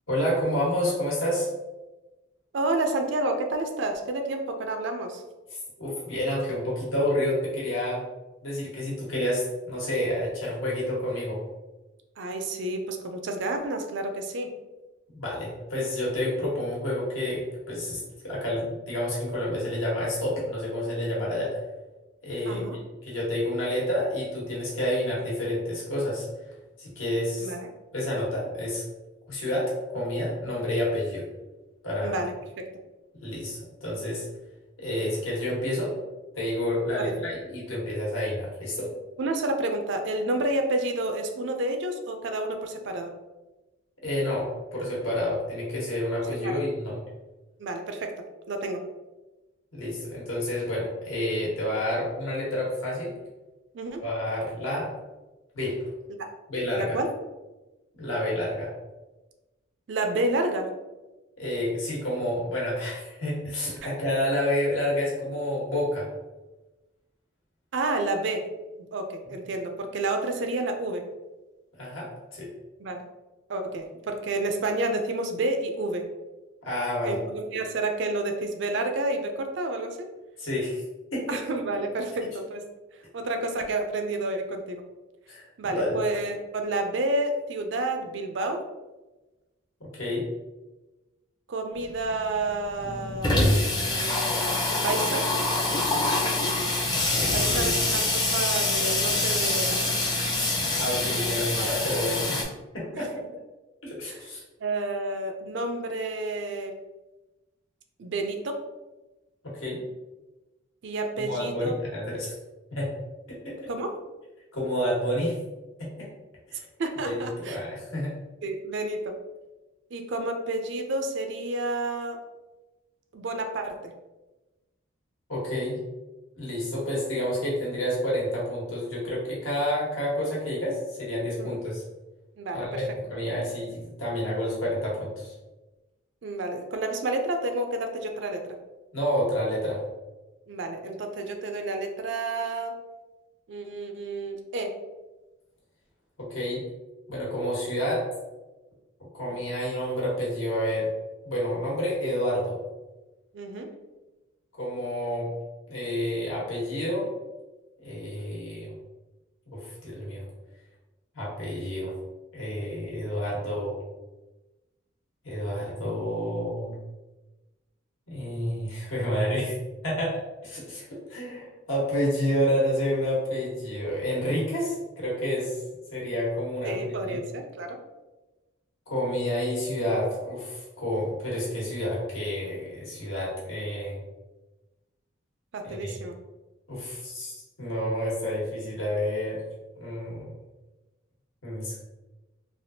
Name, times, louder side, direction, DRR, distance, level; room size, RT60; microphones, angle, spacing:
voice 1, 0.1-1.5 5.5-8.0 8.4-11.4 15.1-21.6 22.2-22.6 23.0-26.2 26.8-27.5 27.9-28.8 29.3-31.2 31.8-32.1 33.2-34.2 34.8-35.9 36.3-38.9 44.0-47.0 49.7-53.1 54.0-54.9 55.5-55.8 56.5-57.0 58.0-58.7 61.4-66.1 71.8-72.5 76.6-77.2 80.4-80.8 81.1-81.3 85.3-86.0 89.8-90.3 97.4-97.7 100.7-102.4 102.7-103.2 103.8-104.4 109.4-109.8 111.2-112.3 112.7-112.9 113.3-113.7 114.5-115.4 115.8-116.1 116.5-116.6 117.0-118.1 125.3-125.8 126.4-131.8 132.5-132.8 133.1-135.3 138.9-139.8 146.2-146.6 147.1-148.1 149.0-150.9 151.2-152.6 154.6-155.3 155.7-157.1 157.8-158.7 159.5-160.2 161.1-161.9 162.3-163.8 165.2-166.7 168.1-169.6 169.8-175.5 175.9-177.2 178.9-184.0 185.6-185.9 186.7-189.4 189.8-190.3 191.4-191.9, left 1 dB, 80° left, -5 dB, 1.2 m, -29 dB
voice 2, 2.5-5.2 12.2-14.5 22.5-22.8 27.4-27.7 32.0-32.3 37.0-37.1 39.2-43.1 46.4-46.7 47.6-48.1 48.5-48.8 53.7-54.0 56.1-56.3 56.8-57.1 59.9-60.7 67.7-68.4 68.9-71.1 72.8-73.1 73.5-76.1 77.0-80.0 81.3-82.6 83.1-84.8 85.6-88.6 91.5-95.3 97.2-98.0 98.3-99.9 101.6-101.7 102.9-103.1 104.0-104.2 104.6-106.8 108.0-108.6 110.8-111.7 113.7-114.0 116.5-117.6 118.4-119.1 119.9-122.2 123.1-123.9 131.4-131.6 132.4-132.8 136.2-138.6 140.5-142.7 143.5-144.7 153.3-153.7 176.6-177.8 185.5-186.2, right 2 dB, 60° right, 5 dB, 0.4 m, -30 dB
Water tap faucet / Sink (filling or washing), 91.8-91.9 92.2-92.3 92.5-102.4, left 2 dB, 20° left, 0.5 m, -25 dB
3.3 x 2.4 x 2.7 m, 1.1 s
head